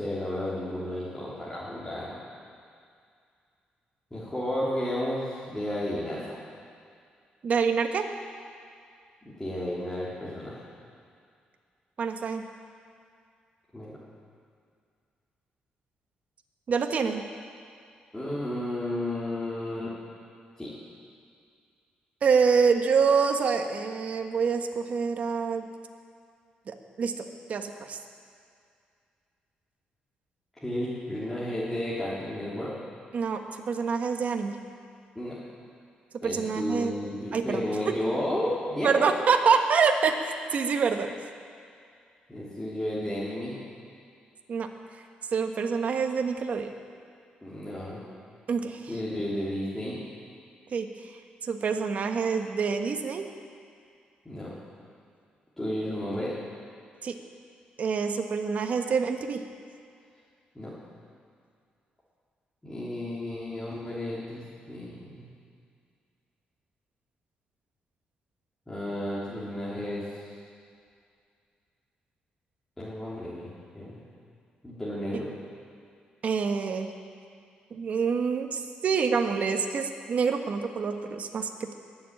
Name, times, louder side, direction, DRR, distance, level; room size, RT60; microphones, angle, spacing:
voice 1, 0.0-2.1 4.1-6.3 9.2-10.6 13.7-14.0 18.1-19.9 20.6-20.7 30.6-32.7 35.2-35.3 36.2-39.1 42.3-43.5 47.4-48.0 48.9-50.0 54.3-54.5 55.6-56.3 60.6-60.7 62.6-65.3 68.7-70.2 72.8-74.0 74.6-75.3, left 1 dB, 10° left, -9 dB, 3.4 m, -32 dB
voice 2, 7.4-8.1 12.0-12.4 16.7-17.2 22.2-25.6 26.7-27.2 27.5-28.0 33.1-34.6 36.2-36.9 37.3-38.0 38.8-41.1 44.5-44.7 45.3-46.7 48.5-48.9 50.7-50.9 51.4-53.3 57.0-57.2 57.8-59.4 75.1-75.2 76.2-76.9 77.7-81.7, right 5 dB, 55° right, 5 dB, 1.4 m, -26 dB
21.0 x 7.5 x 8.9 m, 2.3 s
cardioid pair, 110°, 3 cm